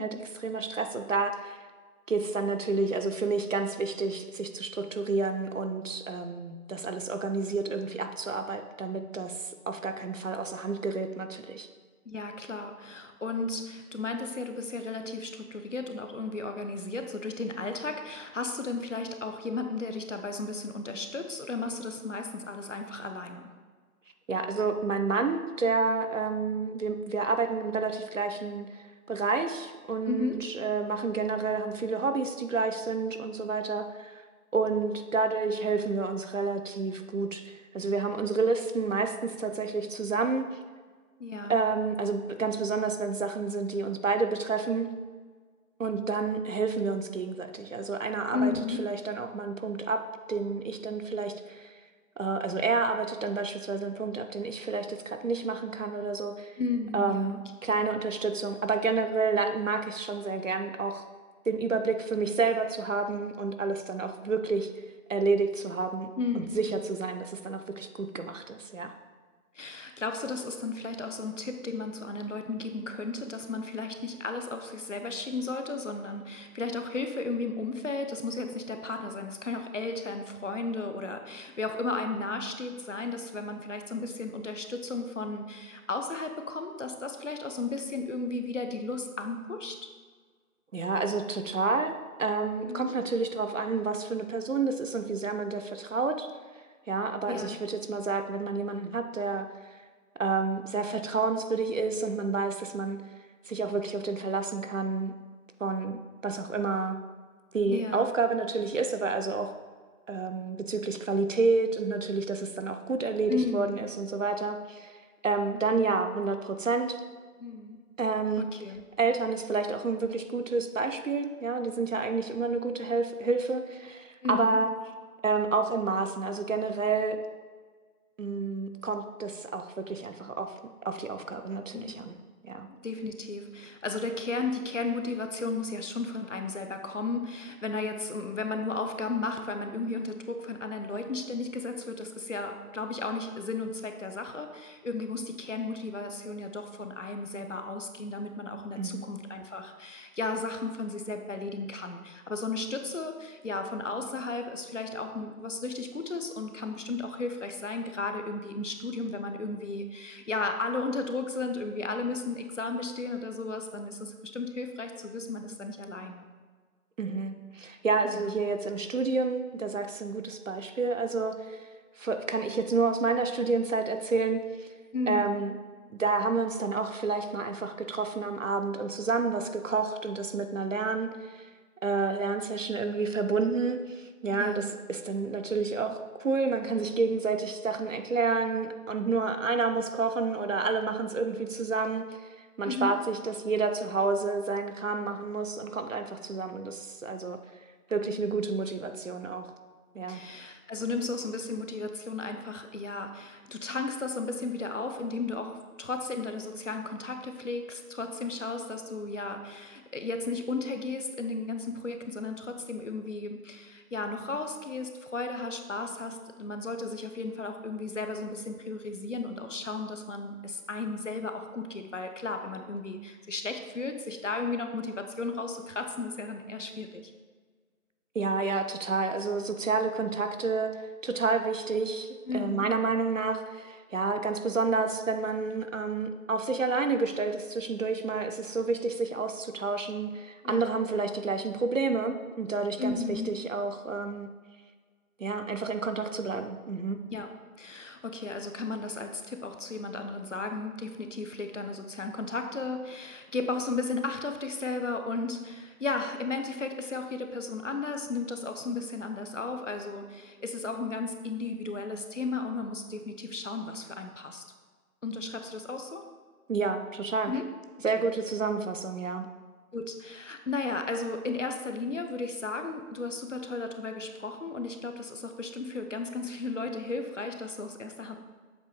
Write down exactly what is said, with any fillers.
halt extremer Stress und da geht's dann natürlich also für mich ganz wichtig, sich zu strukturieren und, ähm, das alles organisiert irgendwie abzuarbeiten, damit das auf gar keinen Fall außer Hand gerät natürlich. Ja, klar. Und du meintest ja, du bist ja relativ strukturiert und auch irgendwie organisiert, so durch den Alltag. Hast du denn vielleicht auch jemanden, der dich dabei so ein bisschen unterstützt oder machst du das meistens alles einfach alleine? Ja, also mein Mann, der, ähm wir wir arbeiten im relativ gleichen Bereich und, Mhm. äh, machen generell haben viele Hobbys, die gleich sind und so weiter. Und dadurch helfen wir uns relativ gut. Also, wir haben unsere Listen meistens tatsächlich zusammen, Ja. ähm, also ganz besonders, wenn's Sachen sind, die uns beide betreffen. Und dann helfen wir uns gegenseitig. Also, einer arbeitet Mhm. vielleicht dann auch mal 'n Punkt ab, den ich dann vielleicht äh, also er arbeitet dann beispielsweise 'n Punkt ab, den ich vielleicht jetzt grad nicht machen kann oder so. Mhm, Ähm, ja. kleine Unterstützung, aber generell la mag ich's schon sehr gern, auch den Überblick für mich selber zu haben und alles dann auch wirklich erledigt zu haben und Mhm. sicher zu sein, dass es dann auch wirklich gut gemacht ist, ja. Glaubst du, das ist dann vielleicht auch so 'n Tipp, den man so anderen Leuten geben könnte, dass man vielleicht nicht alles auf sich selber schieben sollte, sondern vielleicht auch Hilfe irgendwie im Umfeld? Das muss ja jetzt nicht der Partner sein. Das können auch Eltern, Freunde oder wer auch immer einem nahesteht sein, dass wenn man vielleicht so 'n bisschen Unterstützung von außerhalb bekommt, dass das vielleicht auch so 'n bisschen irgendwie wieder die Lust anpusht? Ja, also total. Ähm, kommt natürlich drauf an, was für 'ne Person das ist und wie sehr man der vertraut. Ja, aber also ich Ja. würde jetzt mal sagen, wenn man jemanden hat, der, ähm, sehr vertrauenswürdig ist und man weiß, dass man sich auch wirklich auf den verlassen kann von was auch immer die Ja. Aufgabe natürlich ist, aber also auch, ähm, bezüglich Qualität und natürlich, dass es dann auch gut erledigt worden Mhm. ist und so weiter. Ähm, dann ja, hundert Prozent. Mhm. Ähm, Okay. Eltern ist vielleicht auch 'n wirklich gutes Beispiel, ja? Die sind ja eigentlich immer 'ne gute Helf Hilfe, aber, Mhm. ähm, auch in Maßen. Also generell, hm, kommt das auch wirklich einfach auf auf die Aufgabe natürlich an, ja. Definitiv. Also der Kern die Kernmotivation muss ja schon von einem selber kommen. Wenn er jetzt hm, wenn man nur Aufgaben macht, weil man irgendwie unter Druck von anderen Leuten ständig gesetzt wird, das ist ja, glaube ich, auch nicht Sinn und Zweck der Sache. Irgendwie muss die Kernmotivation ja doch von einem selber ausgehen, damit man auch in der Mhm. Zukunft einfach, ja, Sachen von sich selber erledigen kann. Aber so 'ne Stütze, ja, von außerhalb ist vielleicht auch 'n was richtig Gutes und kann bestimmt auch hilfreich sein, grade irgendwie im Studium, wenn man irgendwie ja, alle unter Druck sind, irgendwie alle müssen Examen bestehen oder so was, dann ist es bestimmt hilfreich zu wissen, man ist da nicht alleine. Mhm. Ja, also Ja. hier jetzt im Studium, da sagst du 'n gutes Beispiel. Also, vo kann ich jetzt nur aus meiner Studienzeit erzählen. Mhm. Ähm, da haben wir uns dann auch vielleicht mal einfach getroffen am Abend und zusammen was gekocht und das mit 'ner Lern äh, Lernsession irgendwie verbunden. Ja, das Ja. ist dann natürlich auch cool. Man kann sich gegenseitig Sachen erklären und nur einer muss kochen oder alle machen's irgendwie zusammen. Man spart sich, Mhm. dass jeder zu Hause seinen Kram machen muss und kommt einfach zusammen und das ist also wirklich 'ne gute Motivation auch, ja. Also nimmst du auch so 'n bisschen Motivation einfach ja, du tankst das so 'n bisschen wieder auf, indem du auch trotzdem deine sozialen Kontakte pflegst, trotzdem schaust, dass du, ja, jetzt nicht untergehst in den ganzen Projekten, sondern trotzdem irgendwie, ja, noch rausgehst, Freude hast, Spaß hast. Man sollte sich auf jeden Fall auch irgendwie selber so 'n bisschen priorisieren und auch schauen, dass man es einem selber auch gut geht, weil klar, wenn man irgendwie sich schlecht fühlt, sich da irgendwie noch Motivation rauszukratzen, ist ja dann eher schwierig. Ja, ja, total. Also soziale Kontakte, total wichtig, äh, meiner Mhm. Meinung nach. Ja, ganz besonders, wenn man, ähm, auf sich alleine gestellt ist zwischendurch mal, ist es so wichtig, sich auszutauschen. Andere haben Ja. vielleicht die gleichen Probleme und dadurch ganz Mhm. wichtig auch, ähm, ja, einfach in Kontakt zu bleiben. Mhm. Ja. Okay, also kann man das als Tipp auch zu jemand anderen sagen. Definitiv pflege deine sozialen Kontakte, gib auch so 'n bisschen Acht auf dich selber und ja, im Endeffekt ist ja auch jede Person anders, nimmt das auch so 'n bisschen anders auf. Also ist es auch 'n ganz individuelles Thema und man muss definitiv schauen, was für einen passt. Unterschreibst du das auch so? Ja, total. Mhm. Sehr Okay. gute Zusammenfassung, ja. Gut. Na ja, also in erster Linie würde ich sagen, du hast super toll da drüber gesprochen und ich glaube, das ist auch bestimmt für ganz, ganz viele Leute hilfreich, das so aus erster Hand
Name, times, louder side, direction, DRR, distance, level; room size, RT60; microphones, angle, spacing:
voice 1, 0.4-1.6 2.1-11.7 24.3-34.2 34.5-40.5 41.5-44.9 45.8-48.5 48.8-51.7 52.2-56.6 56.9-61.0 61.5-64.7 65.1-68.9 90.7-96.3 96.9-99.5 100.2-103.0 103.5-105.1 105.6-107.0 107.5-109.5 110.1-114.9 115.2-117.0 118.0-118.4 119.0-124.7 125.2-127.2 128.2-130.5 130.8-132.2 132.4-132.7 148.8-149.1 167.0-171.7 172.0-174.7 175.1-175.6 176.0-181.5 181.8-197.4 197.9-199.5 199.9-200.2 228.1-244.3 245.2-247.0 266.5-267.3 267.8-269.3, right 4 dB, 60° right, 8 dB, 0.5 m, -29 dB
voice 2, 12.1-23.4 30.1-30.4 41.2-41.6 48.3-48.8 56.6-57.4 57.7-57.8 66.2-66.7 69.6-89.8 92.7-92.9 97.3-97.6 107.7-108.1 113.3-113.7 117.4-117.8 118.4-118.8 124.2-124.6 131.7-132.1 132.7-166.2 168.0-168.4 174.9-175.2 184.3-184.7 192.6-192.9 198.1-198.4 200.1-227.1 232.3-232.7 240.4-240.7 242.8-243.4 247.1-247.3 247.6-264.4 265.0-266.0 267.3-267.4 268.0-268.1 269.7-278.2, left 3 dB, 55° left, 6 dB, 0.6 m, -34 dB
7.3 x 2.9 x 4.6 m, 1.5 s
figure-of-eight pair, 175°, 44 cm